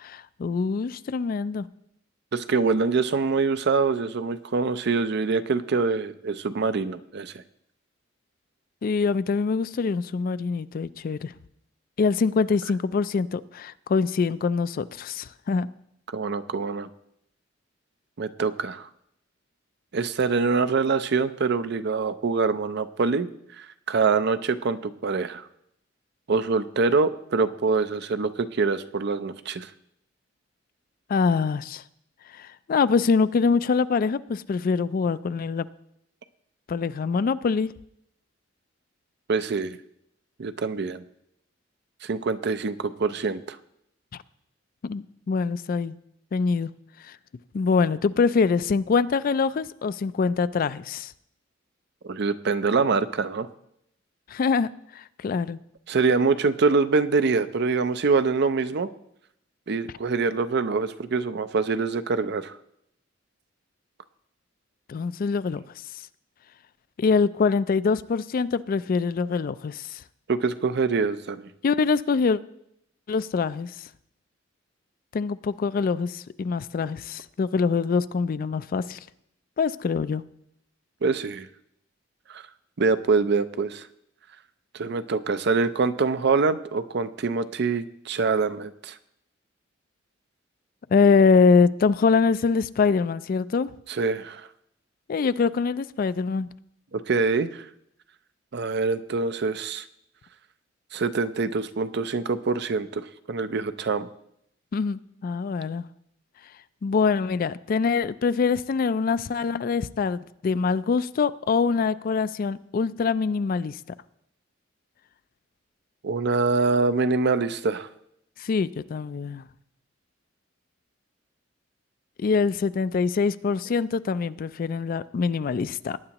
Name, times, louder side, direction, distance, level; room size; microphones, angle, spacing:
voice 1, 0.0-1.7 8.8-11.3 12.0-15.7 31.1-31.8 32.3-35.7 36.7-37.7 44.8-45.9 46.3-46.7 47.5-51.1 54.3-54.7 55.0-55.6 64.9-65.6 67.0-70.0 71.6-72.4 73.1-73.7 75.1-79.0 79.6-80.2 90.9-93.7 95.1-96.5 104.7-105.9 106.8-113.8 118.4-119.4 122.2-126.0, left 5 dB, 45° left, 0.3 m, -24 dB
voice 2, 2.3-7.3 16.1-16.9 18.2-18.9 19.9-23.3 23.6-25.4 26.3-29.7 39.3-39.8 40.4-41.0 42.0-43.6 52.0-53.5 55.9-58.9 59.7-62.6 70.3-71.5 81.0-81.5 82.3-82.4 82.8-83.9 84.7-89.0 93.9-94.5 96.9-97.7 98.5-99.9 100.9-104.1 116.0-117.9, right 4 dB, 60° right, 0.5 m, -25 dB
18.5 x 9.6 x 2.9 m
head